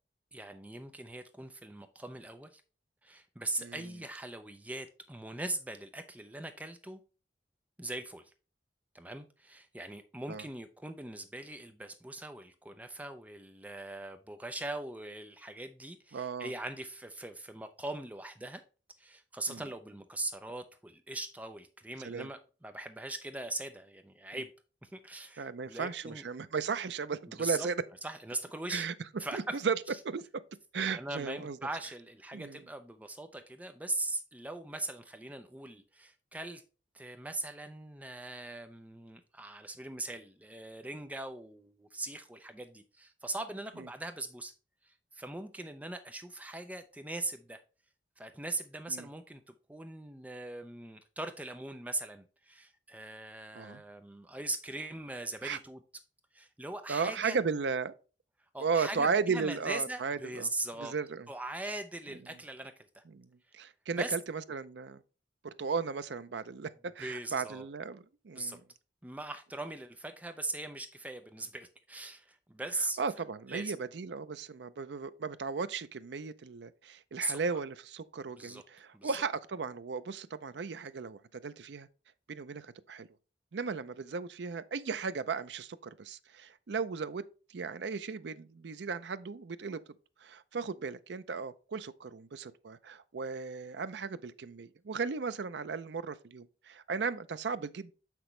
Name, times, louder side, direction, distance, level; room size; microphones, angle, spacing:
voice 1, 0.3-2.6 3.0-7.0 7.8-8.3 8.9-18.6 19.0-24.5 24.8-26.2 27.4-27.7 28.0-28.9 29.2-29.6 29.9-30.0 30.9-36.6 36.9-44.5 44.8-47.6 48.2-55.8 56.3-57.4 58.5-60.9 61.3-63.0 64.0-64.2 67.0-67.7 68.3-68.6 69.0-73.0 73.5-73.7 77.2-77.4 78.4-78.6 78.9-79.2, right 2 dB, 10° right, 0.5 m, -40 dB
voice 2, 16.1-16.5 19.5-19.6 22.0-22.3 25.4-27.8 28.7-28.9 29.3-29.7 30.0-30.4 30.7-31.6 32.3-32.6 43.8-43.9 48.9-49.1 53.5-53.8 55.4-55.6 56.9-57.9 58.6-60.5 60.8-61.3 63.1-65.0 65.4-68.6 73.0-81.9 82.3-83.1 83.5-87.2 87.5-89.8 90.2-97.9, right 5 dB, 75° right, 0.5 m, -36 dB
6.9 x 6.0 x 3.2 m
head